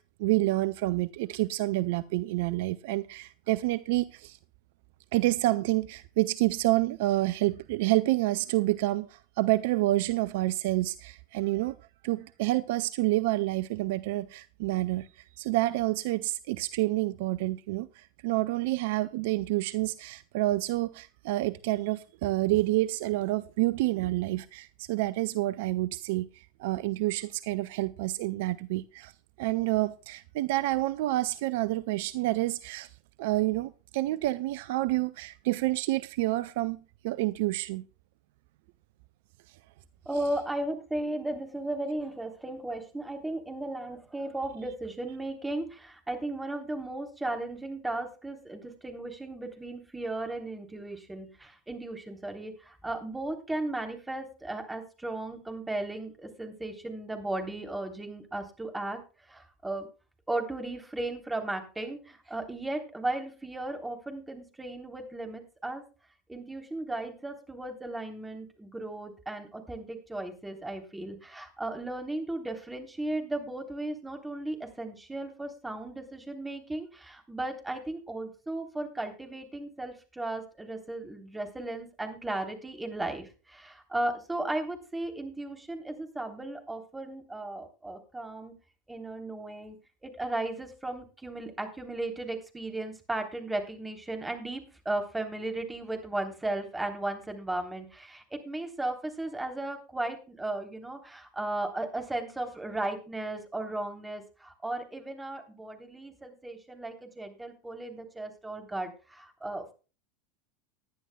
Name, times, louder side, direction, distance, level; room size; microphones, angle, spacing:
voice 1, 0.0-4.4 5.1-11.8 12.0-29.1 29.4-32.9 33.2-36.8 37.0-37.8, right 18 dB, 60° right, 0.5 m, -28 dB
voice 2, 40.0-59.0 59.3-59.9 60.3-65.8 66.3-88.5 88.9-89.8 90.0-109.7, right 2 dB, 10° right, 3.3 m, -35 dB
19.5 x 10.5 x 2.2 m
figure-of-eight pair, 80°, 0 cm